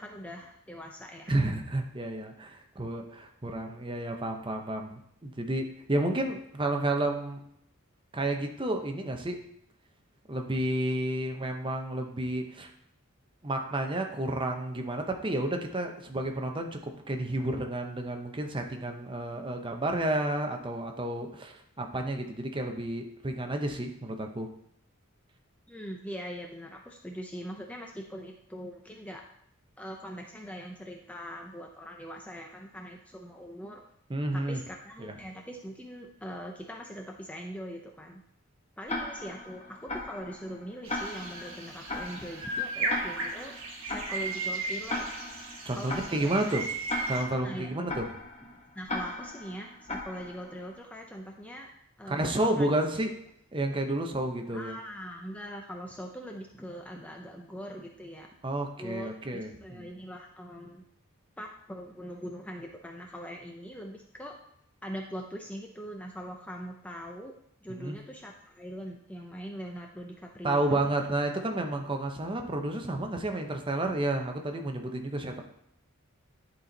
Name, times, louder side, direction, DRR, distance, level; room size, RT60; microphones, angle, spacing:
voice 1, 0.0-1.3 25.7-29.2 29.8-33.8 34.3-38.2 38.8-43.5 43.9-45.1 45.7-46.6 47.4-47.8 48.5-51.7 52.0-52.7 54.5-58.3 58.8-60.9 61.4-64.4 64.8-70.9, equal, 5° left, 1 dB, 0.5 m, -42 dB
voice 2, 1.3-7.4 8.1-9.4 10.3-12.7 13.4-24.5 34.1-34.6 35.0-35.1 45.6-46.6 47.1-48.1 52.1-53.1 53.5-54.8 58.4-59.9 67.7-68.0 70.4-75.4, right 1 dB, 25° right, 4 dB, 0.8 m, -31 dB
Tick-tock, 38.9-50.7, left 2 dB, 30° left, 1.1 m, -39 dB
sound 1, 40.8-47.2, right 2 dB, 65° right, 1.5 m, -35 dB
10.5 x 4.3 x 4.0 m, 0.72 s
head